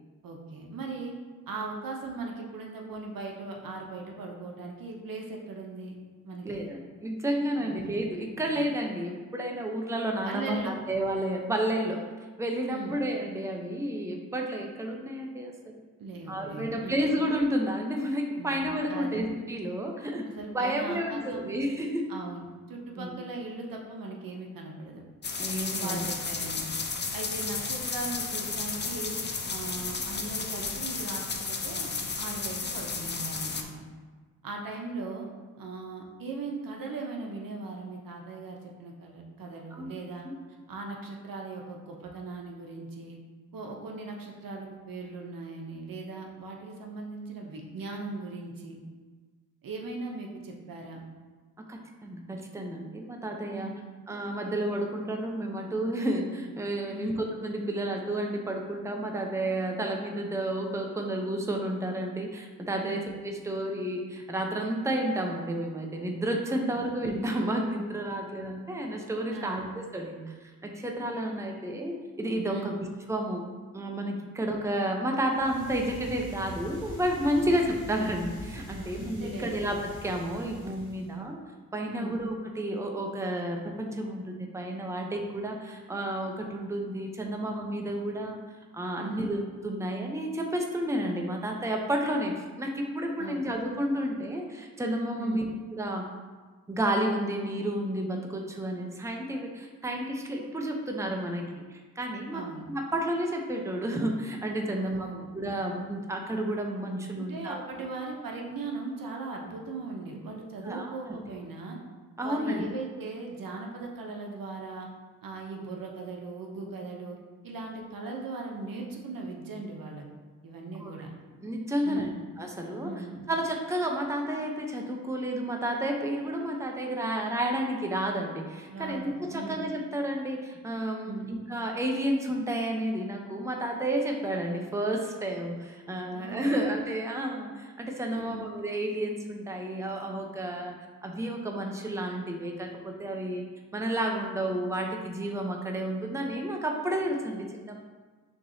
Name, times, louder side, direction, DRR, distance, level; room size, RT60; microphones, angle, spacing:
voice 1, 0.2-1.1 1.5-6.0 6.2-6.7 7.6-7.8 8.4-8.5 10.2-10.7 12.7-13.0 16.0-17.1 18.3-18.5 18.9-19.2 20.2-21.5 22.1-25.0 25.8-26.7 27.1-29.2 29.4-33.8 34.4-35.3 35.6-40.2 40.7-43.2 43.5-48.8 49.6-51.0 53.5-53.7 56.9-57.2 62.8-63.1 66.5-66.6 69.3-69.6 72.5-72.8 77.4-77.5 78.7-78.9 79.2-79.6 81.9-82.2 89.0-89.3 93.2-93.4 95.2-95.4 102.3-102.7 104.8-105.3 107.2-111.8 112.2-114.9 115.2-117.2 117.4-120.1 120.4-121.1 121.8-122.3 122.8-123.3 128.7-129.6 131.0-131.3 136.1-136.6 138.1-138.5, right 3 dB, 65° right, 0 dB, 0.8 m, -39 dB
voice 2, 6.4-12.0 12.4-15.5 16.3-20.3 20.5-22.1 23.0-23.2 25.4-26.1 39.7-40.0 40.2-40.3 51.7-53.7 54.1-72.7 73.1-73.4 73.7-81.4 81.7-88.4 88.7-92.3 92.6-95.4 95.7-96.0 96.7-102.4 102.7-105.1 105.3-107.6 110.6-111.2 112.2-112.6 120.8-120.9 121.4-122.9 123.3-140.7 141.0-143.4 143.7-147.9, right 1 dB, 10° right, 1 dB, 0.7 m, -31 dB
sound 1, 25.2-33.6, left 4 dB, 30° left, 0.6 m, -33 dB
Crack in spaceship, 75.3-81.2, left 1 dB, 80° left, 1.4 m, -44 dB
6.0 x 3.1 x 2.7 m, 1.4 s
supercardioid pair, 45°, 37 cm